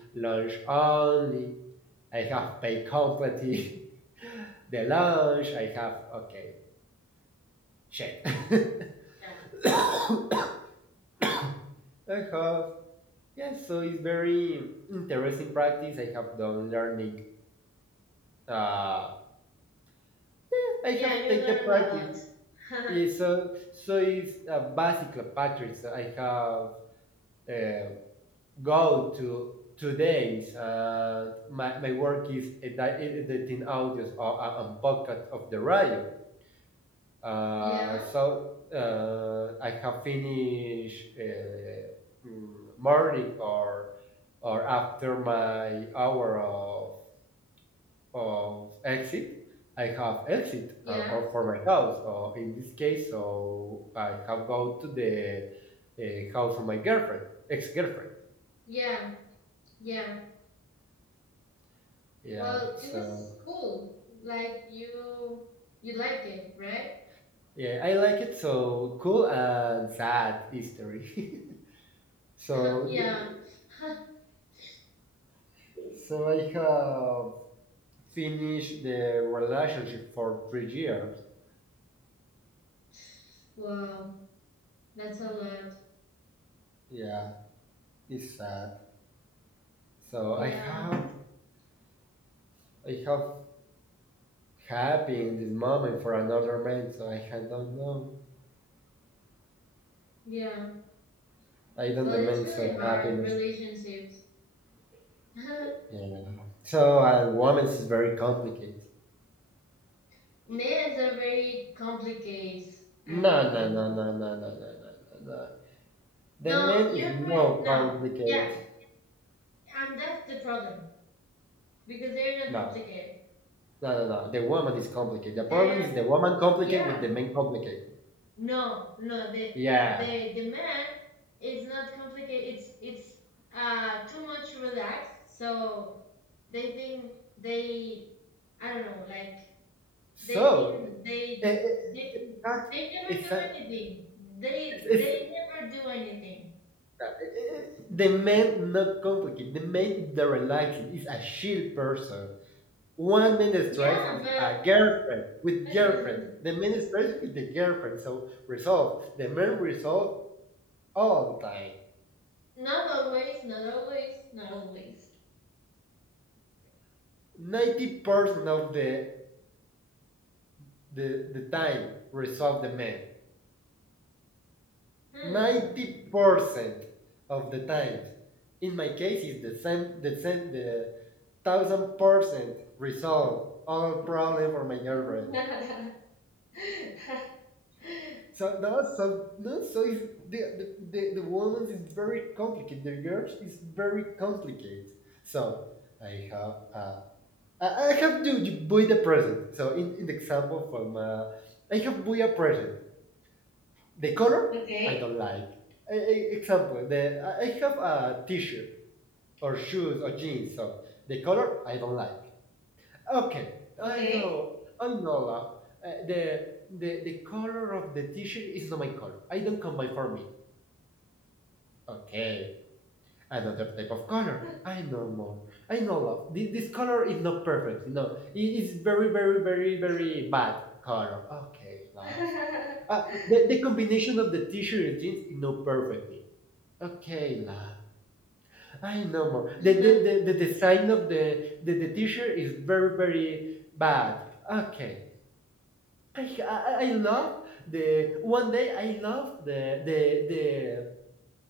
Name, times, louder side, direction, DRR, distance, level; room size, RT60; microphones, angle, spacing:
voice 1, 0.1-1.6 2.1-3.7 4.2-6.5 7.9-8.7 9.3-10.5 11.2-11.6 12.1-12.7 13.4-17.2 18.5-19.1 20.5-22.1 22.9-23.5 23.7-26.7 27.5-27.9 28.6-29.5 29.8-36.1 37.2-38.4 38.7-41.9 42.2-43.9 44.4-46.9 48.1-49.3 49.8-55.4 56.0-57.2 57.5-58.1 62.2-62.6 62.9-63.2 67.6-71.3 72.4-73.1 75.8-77.3 78.2-81.1 86.9-87.3 88.1-88.7 90.1-91.1 92.8-93.3 94.7-98.1 101.8-103.3 105.6-108.7 110.5-110.6 113.1-115.5 116.4-118.4 122.5-122.7 123.8-127.8 129.6-130.1 140.2-141.0 141.4-141.8 142.4-142.6 143.1-143.5 144.9-145.0 147.0-152.3 153.0-154.0 154.4-158.2 158.5-160.1 160.9-161.7 167.3-169.1 170.9-173.0 175.2-176.8 177.3-178.0 178.6-180.9 181.4-182.5 182.8-183.4 183.7-185.3 188.4-194.8 195.3-195.6 196.0-197.0 197.6-201.3 201.7-202.7 204.0-204.5 204.9-205.4 205.9-208.7 209.4-210.7 211.1-212.1 213.1-213.5 213.8-214.5 214.8-215.5 215.8-216.4 216.7-220.2 221.9-222.5 223.3-224.4 224.6-225.4 225.7-230.6 230.8-232.2 232.9-236.2 236.8-237.7 238.5-243.4 243.8-244.1 244.4-244.9 246.1-250.9, right 1 dB, 5° right, 2 dB, 0.5 m, -28 dB
voice 2, 21.0-22.0 22.6-23.0 37.6-38.1 50.8-51.2 58.7-59.1 59.8-60.2 62.4-65.4 65.8-66.9 72.5-73.3 73.7-74.0 74.5-74.8 82.9-84.1 84.9-85.7 90.3-90.9 100.2-100.7 102.0-104.0 105.3-105.7 110.5-112.7 113.1-113.7 116.4-117.9 118.3-118.5 119.7-120.8 121.9-123.1 125.4-125.9 126.6-127.1 128.4-129.5 129.8-130.9 131.4-133.0 133.5-135.1 135.4-135.9 136.5-137.1 137.4-138.0 138.6-139.3 140.2-141.4 141.8-142.4 142.7-146.4 153.7-154.5 155.6-156.3 162.6-164.9 175.1-175.7 184.9-185.9 186.5-187.3 187.8-188.2 204.5-205.0 213.8-214.2 224.4-224.5 229.9-230.0 232.0-232.8 233.1-233.3 239.6-240.0 247.1-247.2, left 2 dB, 40° left, -5 dB, 1.1 m, -34 dB
3.9 x 2.7 x 4.8 m, 0.79 s
head